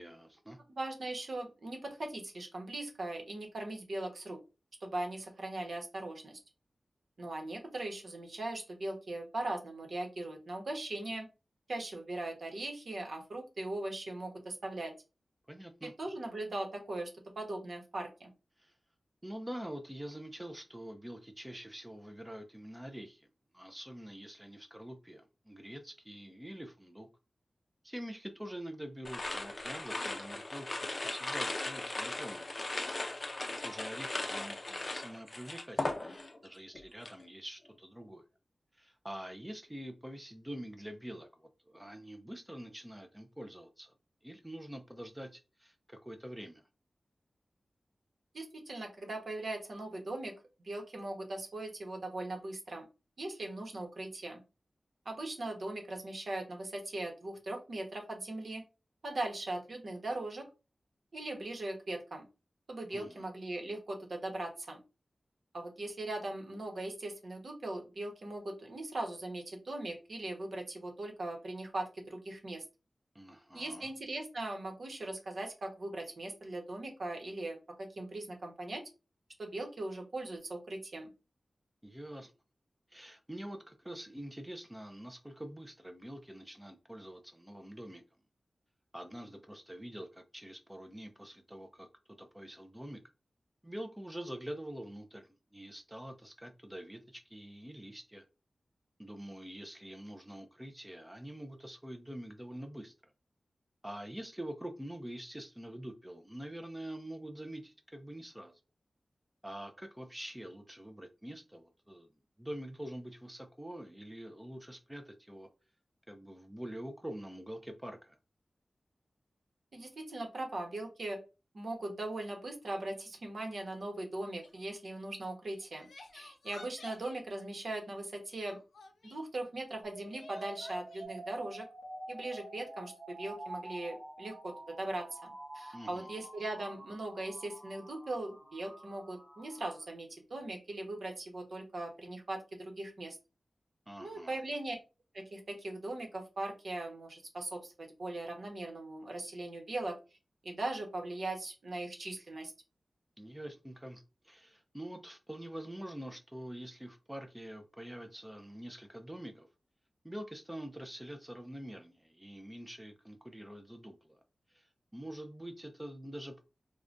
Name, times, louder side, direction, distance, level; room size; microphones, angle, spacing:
voice 1, 0.0-0.6 15.5-15.9 18.6-18.8 19.2-23.3 23.5-27.1 27.8-32.5 33.5-36.2 36.4-38.2 38.7-43.9 44.2-46.7 62.9-63.3 73.1-73.9 81.8-82.3 82.9-88.0 88.9-91.9 92.2-93.0 93.6-98.2 99.0-102.9 103.8-108.6 109.4-112.1 112.4-115.5 116.1-118.2 135.7-136.1 143.9-144.4 153.2-159.5 160.0-164.2 164.5-166.4, right 1 dB, 10° right, 0.5 m, -45 dB
voice 2, 0.7-4.4 4.8-6.4 7.2-11.2 11.7-14.9 15.8-17.1 17.4-18.3 48.3-50.3 50.6-52.8 53.2-54.4 55.0-58.6 59.0-60.5 61.1-62.2 62.7-64.8 65.5-72.6 73.5-78.8 79.4-81.1 119.7-121.2 121.5-125.9 126.1-128.6 129.0-131.7 132.1-143.2 144.0-144.8 145.1-150.0 150.4-152.5, right 2 dB, 70° right, 1.0 m, -39 dB
sound 1, 29.0-36.5 36.7-37.2, left 2 dB, 40° left, 0.5 m, -38 dB
Crying sobbing, 124.3-124.6 125.5-127.2 128.3-129.3 130.1-131.0, left 3 dB, 90° left, 0.6 m, -53 dB
sound 2, 129.8-139.8, right 1 dB, 30° right, 1.0 m, -48 dB
4.7 x 2.2 x 2.5 m
wide cardioid pair, 75°, 0 cm